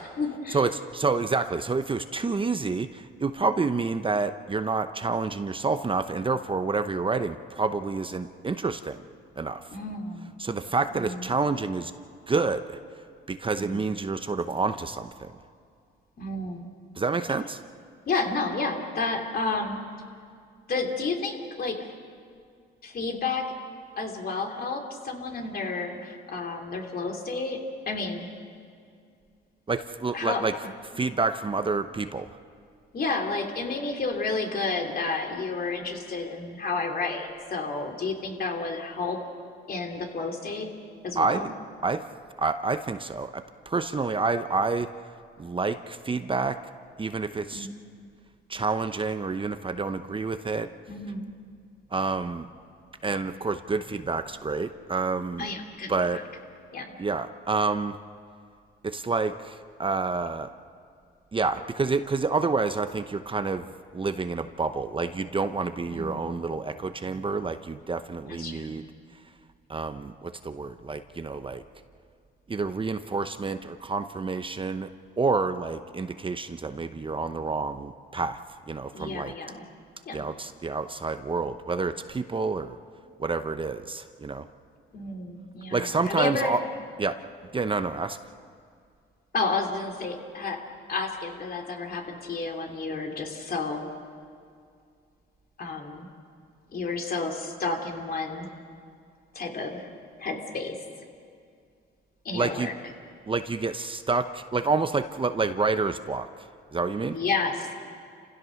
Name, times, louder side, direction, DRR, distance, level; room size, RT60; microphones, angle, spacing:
voice 1, 0.0-0.6 9.7-10.4 10.9-11.3 13.6-13.8 16.2-16.7 18.1-19.8 20.7-21.9 22.8-23.4 24.0-27.6 27.9-28.3 30.1-30.7 32.9-39.2 39.7-40.7 41.0-41.5 47.5-47.7 50.9-51.3 55.4-56.2 56.7-56.9 65.9-66.4 68.3-68.8 78.9-79.6 80.0-80.2 84.9-86.6 89.3-90.6 90.9-93.9 95.6-96.1 96.7-98.5 99.3-99.9 100.2-100.8 102.2-102.7 107.1-107.7, left 3 dB, 50° left, 3 dB, 3.1 m, -31 dB
voice 2, 0.5-9.0 9.4-9.6 10.4-11.9 12.3-12.8 13.3-15.3 17.0-17.6 29.7-30.5 30.9-32.3 41.2-41.5 41.8-42.0 42.4-44.9 45.4-46.6 47.0-47.7 48.5-50.7 51.9-52.5 53.0-55.5 55.9-56.2 57.0-58.0 58.8-60.5 61.3-63.7 63.9-68.8 69.7-71.6 72.5-74.9 75.2-78.4 78.7-79.3 80.1-82.8 83.2-84.5 85.7-86.6 87.0-87.2 87.5-88.2 102.3-102.7 103.3-106.3 106.7-107.2, right 4 dB, 25° right, 9 dB, 0.8 m, -28 dB
29.0 x 16.0 x 6.4 m, 2.3 s
cardioid pair, 90°, 20 cm